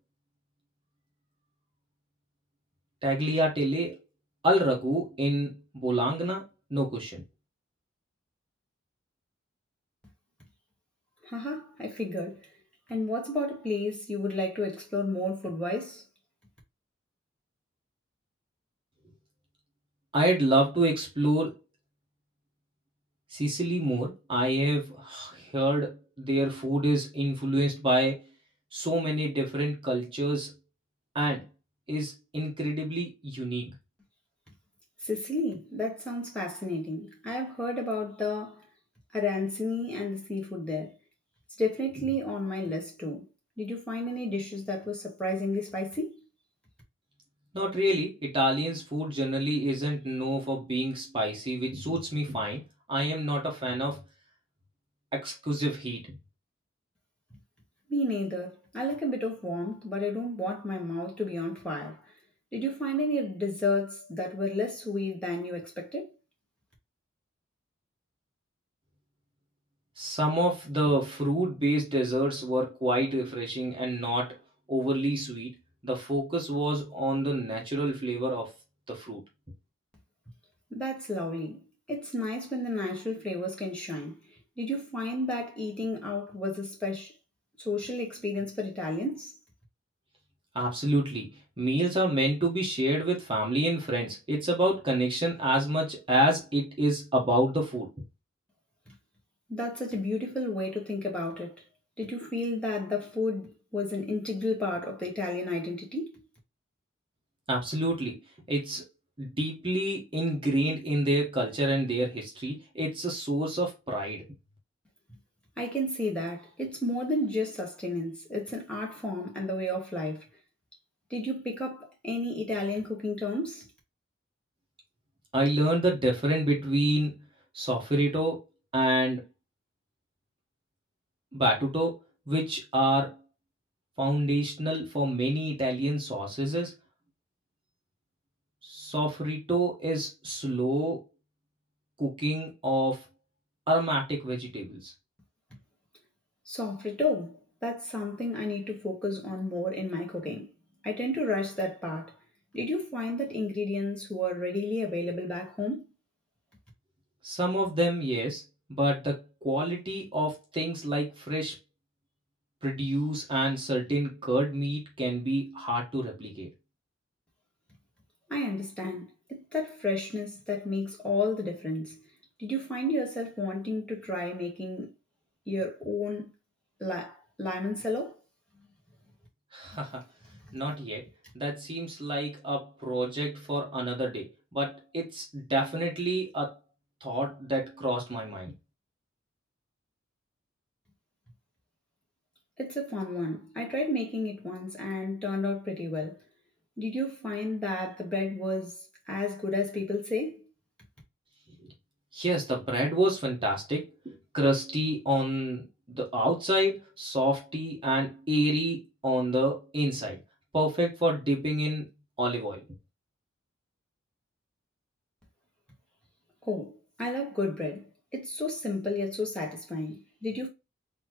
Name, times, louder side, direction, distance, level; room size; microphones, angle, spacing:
voice 1, 3.0-4.0 4.4-6.4 6.7-7.2 20.1-21.5 23.3-28.2 28.7-30.5 31.1-31.5 31.9-33.7 47.5-52.6 52.9-54.0 55.1-56.2 70.0-74.3 74.7-75.5 75.8-78.5 78.9-79.2 90.5-91.3 91.6-97.9 107.5-108.2 108.5-108.8 109.2-114.2 125.3-127.1 127.5-128.4 128.7-129.2 131.3-131.9 132.3-133.1 134.0-136.7 138.6-141.0 142.0-143.0 143.7-144.9 157.2-158.4 158.7-161.5 162.6-166.5 179.5-180.0 180.5-181.0 181.3-186.6 187.0-188.5 202.1-210.2 210.5-211.9 212.2-212.6, right 1 dB, 25° right, 1.4 m, -28 dB
voice 2, 11.2-12.5 12.9-16.0 35.0-38.6 39.1-40.9 41.6-43.2 43.6-46.2 57.9-62.0 62.5-66.1 80.7-81.6 81.9-84.2 84.6-87.1 87.6-89.3 99.5-101.5 102.0-106.2 115.6-120.2 121.1-123.6 146.4-150.5 150.8-152.1 152.5-155.8 168.3-172.0 172.4-174.9 175.5-176.3 176.8-178.2 180.5-180.6 192.6-196.2 196.8-198.7 199.1-200.4 216.4-220.5, left 2 dB, 5° left, 1.5 m, -32 dB
4.2 x 3.2 x 3.0 m
head